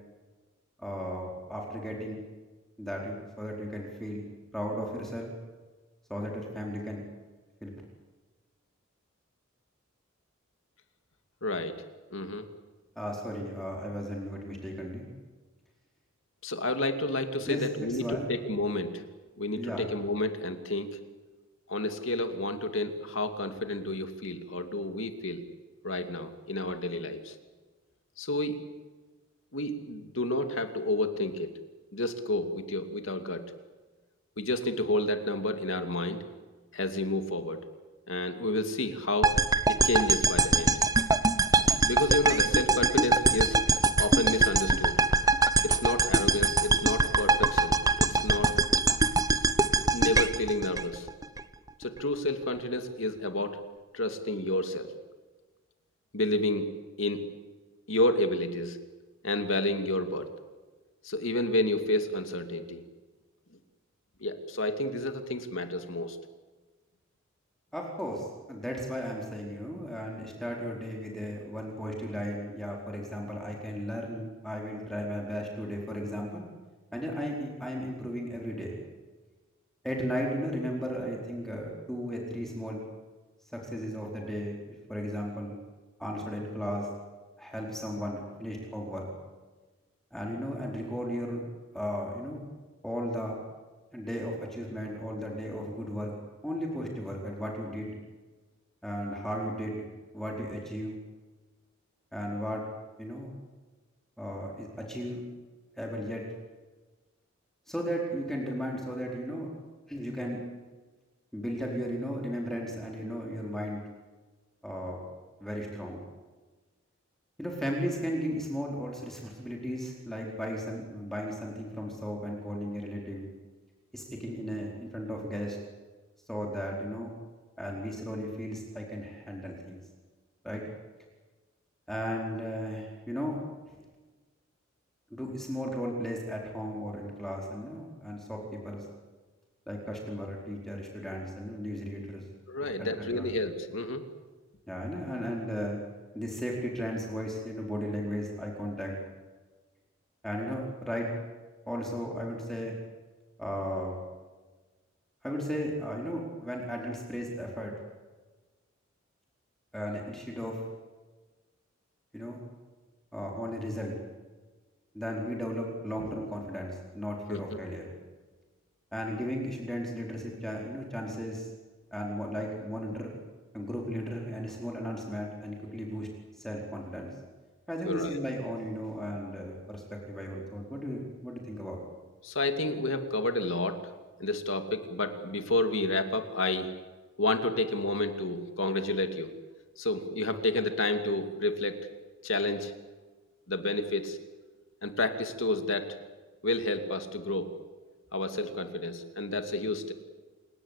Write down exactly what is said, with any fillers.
uh, after getting that you, so that you can feel proud of yourself, so that your family can feel. Right. Hmm. Uh, sorry, uh, I was on mute mistakenly. So I would like to like to say Yes, that we that's need to why. take a moment. We need to take a Yeah. moment and think on a scale of one to ten, how confident do you feel or do we feel right now in our daily lives? So we we do not have to overthink it. Just go with your with our gut. We just need to hold that number in our mind as we move forward, and we will see how it changes by the end. Because you know the self confidence is often misunderstood. It's not arrogance, it's not perfection, it's not never feeling nervous. So true self confidence is about trusting yourself, believing in your abilities, and valuing your worth. So even when you face uncertainty. Yeah, so I think these are the things matters most. Of course, that's why I'm saying you and start your day with a one positive line. Yeah, for example, I can learn. I will try my best today. For example, and I I am improving every day. At night, you know, remember I think uh, two or three small successes of the day. For example, answered in class, help someone finished homework, and you know, and record your uh, you know all the day of achievement, all the day of good work, only positive work and what you did and how you did, what you achieved, and what you know uh, is achievable yet, so that you can remind, so that you know you can build up your you know remembrance and you know your mind uh, very strong. You know, families can give small also responsibilities like buying some buying something from shop and calling a relative, speaking in a in front of guests, so that you know and we slowly feels I can handle things, right? And uh, you know do small role plays at home or in class, and you know, and shopkeepers like customer, teacher, students, and news readers, Right, that et cetera. really helps. Hmm. Yeah, and and, and uh, the safety trends, voice, you know, body language, eye contact, and you know, right. Also, I would say, uh, I would say, uh, you know, when adults praise effort, and instead of you know uh, only result, then we develop long-term confidence, not fear of Hmm. failure. And giving students leadership cha- you know, chances and mo- like monitor a group leader and small announcement and quickly boost self-confidence. I think this is Right. my own, you know, and uh, perspective. I would thought. What do you what do you think about? So I think we have covered a lot in this topic, but before we wrap up, I want to take a moment to congratulate you. So you have taken the time to reflect, challenge the benefits, and practice tools that will help us to grow our self confidence, and that's a huge step.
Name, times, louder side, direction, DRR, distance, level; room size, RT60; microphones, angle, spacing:
voice 1, 0.8-2.2 2.8-5.3 6.1-7.0 7.6-7.7 13.0-15.0 17.5-18.3 19.6-19.8 67.7-76.5 76.9-78.8 79.8-82.8 83.5-85.6 86.0-86.9 87.4-89.1 90.1-91.4 91.7-92.4 92.8-93.4 93.9-96.1 96.4-97.9 98.8-101.0 102.1-102.6 103.0-103.3 104.2-105.2 105.8-106.2 107.7-109.5 109.9-110.4 111.3-113.8 114.6-115.0 115.4-116.0 117.4-123.3 123.9-125.6 126.3-127.1 127.6-129.8 130.4-130.6 131.9-133.4 135.1-138.8 139.7-142.2 142.6-142.9 143.1-143.3 144.7-145.8 146.1-149.0 150.2-151.1 151.7-152.7 153.4-154.0 155.2-157.7 159.7-160.6 162.1-162.4 163.1-163.9 164.9-167.9 168.9-171.5 171.9-173.2 173.5-176.1 176.4-177.1 177.7-181.8, equal, ahead, -2 dB, 4.6 m, -35 dB
voice 2, 11.4-11.7 12.1-12.5 16.4-19.0 19.4-21.0 21.7-25.4 25.8-27.4 28.2-28.6 29.5-31.5 31.9-33.5 34.4-36.2 36.7-37.6 38.1-39.4 39.7-40.8 41.9-43.6 44.0-45.0 45.6-48.6 49.9-51.1 51.8-53.6 53.9-54.9 56.1-56.7 57.0-57.3 57.9-58.8 59.2-60.3 61.0-62.8 64.2-66.2 142.5-144.1 166.0-166.2 167.3-167.6 177.8-178.2 182.2-183.8 184.2-186.7 187.2-189.3 189.8-191.8 192.2-192.7 193.5-194.2 194.8-196.0 196.4-197.5 198.1-199.9, left 2 dB, 70° left, 8 dB, 2.6 m, -30 dB
sound 1, 39.2-51.4, right 3 dB, 20° right, 1.0 m, -24 dB
28.5 x 18.0 x 8.5 m, 1.3 s
head